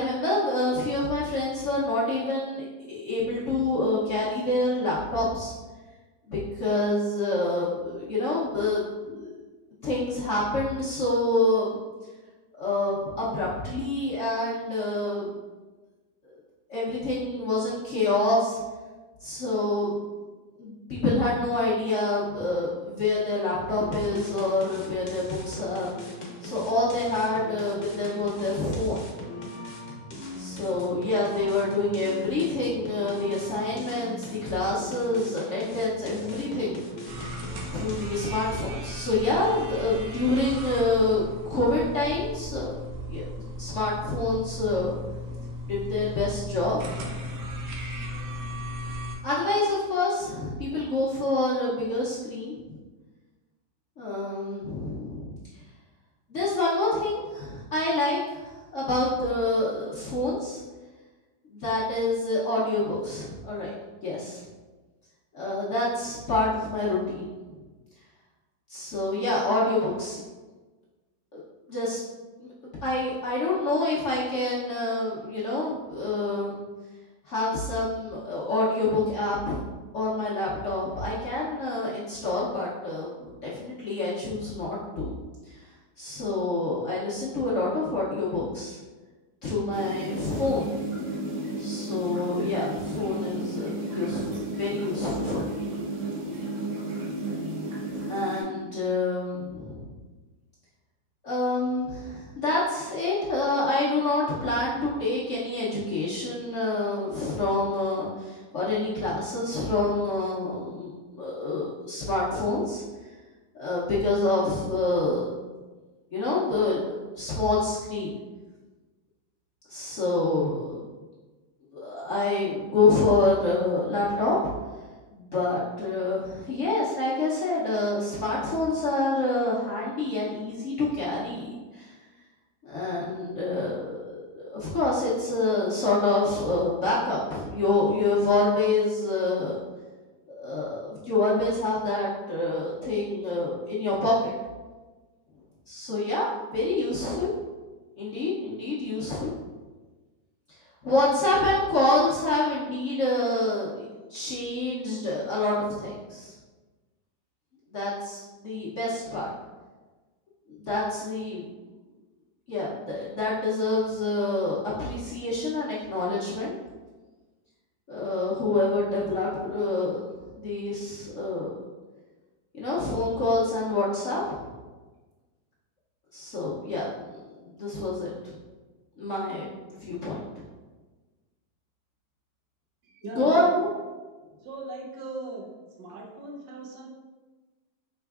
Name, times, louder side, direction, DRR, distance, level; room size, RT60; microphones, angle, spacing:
voice 1, 0.0-5.5 6.3-9.4 9.8-11.8 12.5-15.3 16.7-18.6 19.2-20.0 20.6-25.9 26.4-29.0 30.3-36.8 37.1-37.2 37.7-42.7 43.1-45.0 45.6-47.1 49.2-52.8 54.0-55.4 56.3-60.6 61.5-63.7 64.0-64.5 65.3-67.3 68.7-70.2 71.3-71.4 71.7-72.0 72.4-72.5 72.8-76.6 77.2-79.6 79.9-85.1 85.4-85.6 86.0-88.8 89.4-90.7 91.6-95.5 98.1-99.9 101.2-112.8 113.5-115.5 116.1-118.2 119.7-120.9 121.7-124.5 125.1-131.9 132.6-139.5 140.3-144.3 145.7-146.3 146.5-147.3 148.0-149.3 150.8-156.3 157.7-159.3 160.5-161.4 162.5-166.5 167.9-170.0 170.4-171.5 172.5-174.5 176.1-177.0 177.4-178.4 179.0-180.5 183.1-183.7, left 2 dB, 75° left, -7 dB, 0.7 m, -27 dB
sound 1, 23.7-38.5, left 1 dB, 55° left, 1.1 m, -40 dB
sound 2, 37.1-49.2, equal, 90° right, 1.4 m, -36 dB
sound 3, 89.7-98.4, right 2 dB, 55° right, 0.9 m, -33 dB
voice 2, 182.8-183.5 184.4-185.5 185.8-186.9, right 2 dB, 70° right, -1 dB, 1.4 m, -38 dB
5.0 x 3.3 x 2.3 m, 1.3 s
omnidirectional pair, 2.1 m